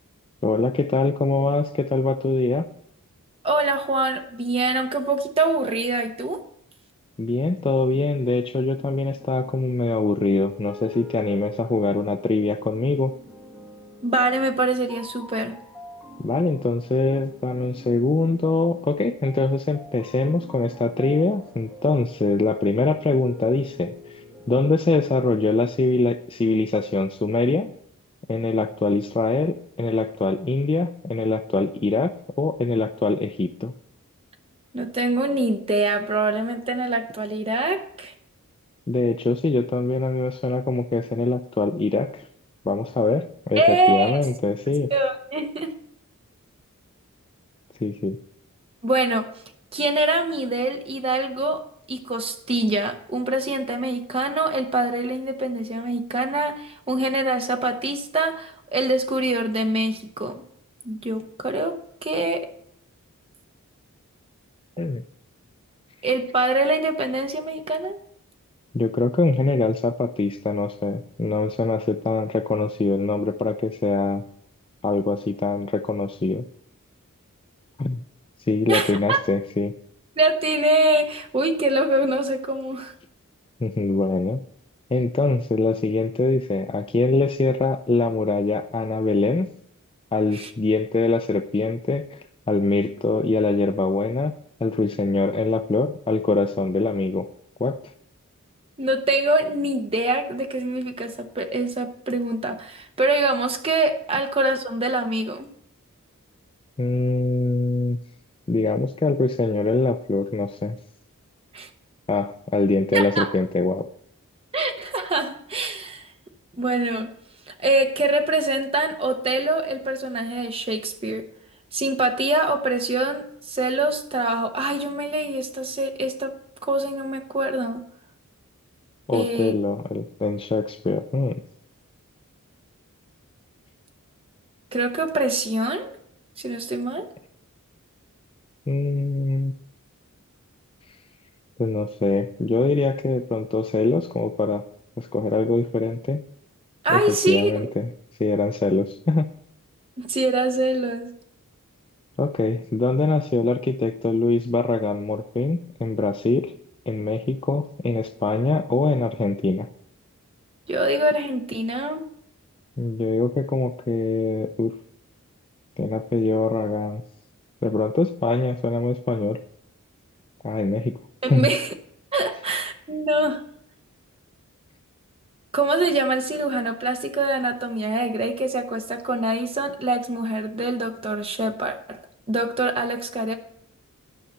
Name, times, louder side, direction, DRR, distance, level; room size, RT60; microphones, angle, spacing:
voice 1, 0.4-2.7 7.2-13.1 16.2-23.9 24.5-27.7 28.3-33.7 38.9-42.2 42.7-44.9 47.8-48.2 64.8-65.0 68.7-74.2 74.8-76.4 77.8-78.0 78.5-79.7 83.6-84.4 84.9-89.5 90.1-92.0 92.5-94.3 94.6-97.3 97.6-97.8 106.8-108.0 108.5-110.8 112.1-113.9 129.1-131.4 138.7-139.5 141.6-144.6 145.0-146.2 146.9-147.9 148.2-149.3 152.2-156.5 156.9-159.7 162.8-164.7 165.8-167.0 167.6-169.4 170.4-170.9 171.3-171.5, left 3 dB, 25° left, 10 dB, 0.4 m, -23 dB
voice 2, 3.4-6.4 14.0-15.6 34.7-38.1 43.6-44.2 44.9-45.7 48.8-49.3 49.7-51.6 51.9-60.4 60.8-62.5 66.0-68.0 78.7-79.2 80.2-82.9 90.3-90.5 98.8-105.5 111.5-111.7 112.9-113.3 114.5-116.1 116.6-117.1 117.5-121.3 121.7-126.3 126.6-127.8 129.1-129.5 134.7-136.0 136.4-137.1 146.8-147.7 150.0-151.1 160.7-162.0 171.2-171.7 172.1-173.4 175.5-182.0 182.3-183.3, right 2 dB, 25° right, 6 dB, 1.0 m, -24 dB
sound 1, 8.5-25.6, left 2 dB, ahead, 2.0 m, -45 dB
11.5 x 5.6 x 6.5 m, 0.69 s
head